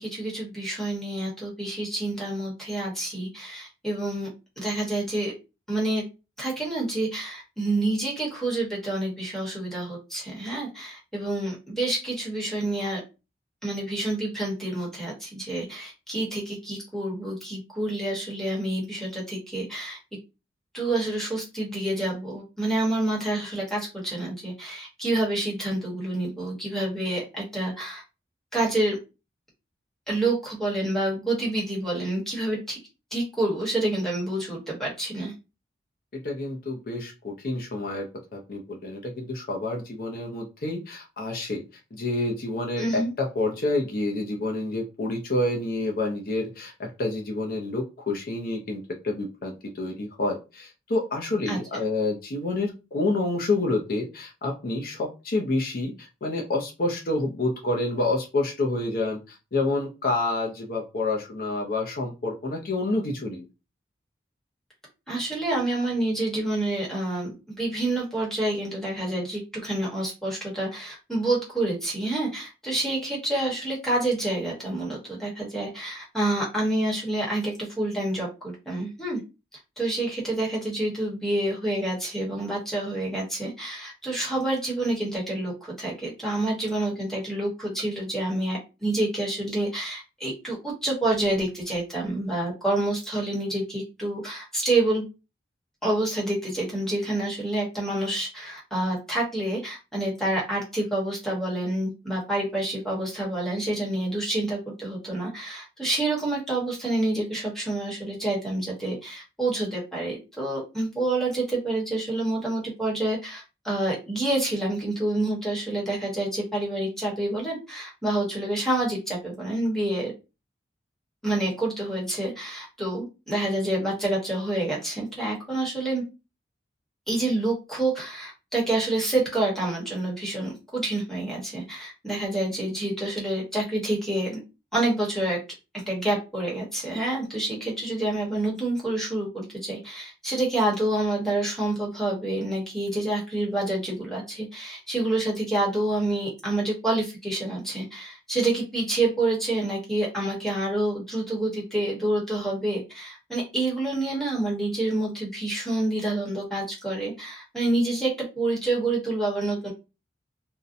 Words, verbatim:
কিছু, কিছু বিষয় নিয়ে এত বেশি চিন্তার মধ্যে আছি এবং দেখা যায় যে মানে থাকে না যে নিজেকে খুঁজে পেতে অনেক বেশি অসুবিধা হচ্ছে, হ্যাঁ? এবং বেশ কিছু বিষয় নিয়ে আ মানে ভীষণ বিভ্রান্তির মধ্যে আছি যে কি থেকে কি করব? কি করলে আসলে আমি এই বিষয়টা থেকে একটু আসলে স্বস্তির দিকে যাব? মানে আমার মাথায় আসলে কাজ করছে না যে কিভাবে সিদ্ধান্তগুলো নিব? কিভাবে একটা কাজের লক্ষ্য বলেন বা গতিবিধি বলেন, কিভাবে ঠিক ঠিক করব সেটা কিন্তু আমি বুঝে উঠতে পারছি না। এটা কিন্তু বেশ কঠিন সময়ের কথা আপনি বললেন। এটা কিন্তু সবার জীবনের মধ্যেই আসে। যে জীবনের হু, হু। একটা পর্যায়ে গিয়ে যে জীবনের নিজের পরিচয় নিয়ে বা নিজের একটা যে জীবনের লক্ষ্য সেই নিয়ে কিন্তু একটা বিভ্রান্তি তৈরি হয়। তো আসলেই আচ্ছা। আ জীবনের কোন অংশগুলোতে আপনি সবচেয়ে বেশি মানে অস্পষ্ট হ বোধ করেন বা অস্পষ্ট হয়ে যান? যেমন কাজ বা পড়াশোনা বা সম্পর্ক নাকি অন্য কিছু নিয়ে? আসলে আমি আমার নিজের জীবনের আ বিভিন্ন পর্যায়ে কিন্তু দেখা যায় যে একটুখানি অস্পষ্টতা বোধ করেছি, হ্যাঁ? তো সেই ক্ষেত্রে আসলে কাজের জায়গাটা মূলত দেখা যায় আ আমি আসলে আগে একটা ফুল টাইম জব করতাম, হুম? তো সেই ক্ষেত্রে দেখা যায় যেহেতু বিয়ে হয়ে গেছে এবং বাচ্চা হয়ে গেছে, তো সবার জীবনে কিন্তু একটা লক্ষ্য থাকে। তো আমার জীবনেও কিন্তু একটা লক্ষ্য ছিল যে আমি আ নিজেকে আসলে একটু উচ্চ পর্যায়ে দেখতে চাইতাম বা কর্মস্থলে নিজেকে একটু স্টেবল অবস্থায় দেখতে চাইতাম। যেখানে আসলে একটা মানুষ আ থাকলে মানে তার আর্থিক অবস্থা বলেন বা পারিপার্শ্বিক অবস্থা বলেন সেটা নিয়ে দুশ্চিন্তা করতে হতো না। তো সেরকম একটা অবস্থানে নিজেকে সবসময় আসলে চাইতাম যাতে পৌঁছতে পারি। তো উম বলা যেতে পারে যে আসলে মোটামুটি পর্যায়ে আ গিয়েছিলাম। কিন্তু ওই মুহূর্তে আসলে দেখা যায় যে পারিবারিক চাপেই বলেন বা হচ্ছে হলো গিয়ে সামাজিক চাপে বলেন বিয়ে মানে করতে হয়েছে। তো দেখা যায় যে বাচ্চা-কাচ্চা হয়ে গেছে। তো এখন আসলে এই যে লক্ষ্যটাকে আসলে সেট করাটা আমার জন্য ভীষণ কঠিন হয়ে গেছে। দেখা যায় যে যেহেতু আসলে চাকরি থেকে অনেক বছর এক একটা গ্যাপ পড়ে গেছে, হ্যাঁ? তো সেক্ষেত্রে যদি আমি আবার নতুন করে শুরু করতে চাই, সেটা কি আদৌ আমার দ্বারা সম্ভব হবে? নাকি এই যে চাকরির বাজার যেগুলো আছে, সেগুলোর সাথে কি আদৌ আমি আমার যে কোয়ালিফিকেশন আছে, সেটা কি পিছিয়ে পড়েছে? নাকি আমাকে আরো দ্রুত গতিতে দৌড়াতে হবে? মানে এগুলো নিয়ে না আমার নিজের মধ্যে ভীষণ দ্বিধাদ্বন্দ্ব কাজ করে। মানে নিজের যে একটা পরিচয় গড়ে তুলবো আবার নতুন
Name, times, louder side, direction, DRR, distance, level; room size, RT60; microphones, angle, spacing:
voice 1, 0.0-4.3 4.6-5.3 5.7-6.0 6.4-13.0 13.6-20.0 20.7-28.0 28.5-29.0 30.1-32.8 33.1-35.3 42.8-43.1 51.5-51.6 65.1-67.3 67.6-79.2 79.8-95.0 95.8-120.1 121.2-126.0 127.1-134.4 134.7-135.4 135.9-158.1 158.4-159.7, right 2 dB, ahead, -4 dB, 0.9 m, -28 dB
voice 2, 36.1-41.6 41.9-63.5, left 2 dB, 50° left, 0 dB, 0.5 m, -28 dB
2.6 x 2.1 x 2.5 m, 0.28 s
head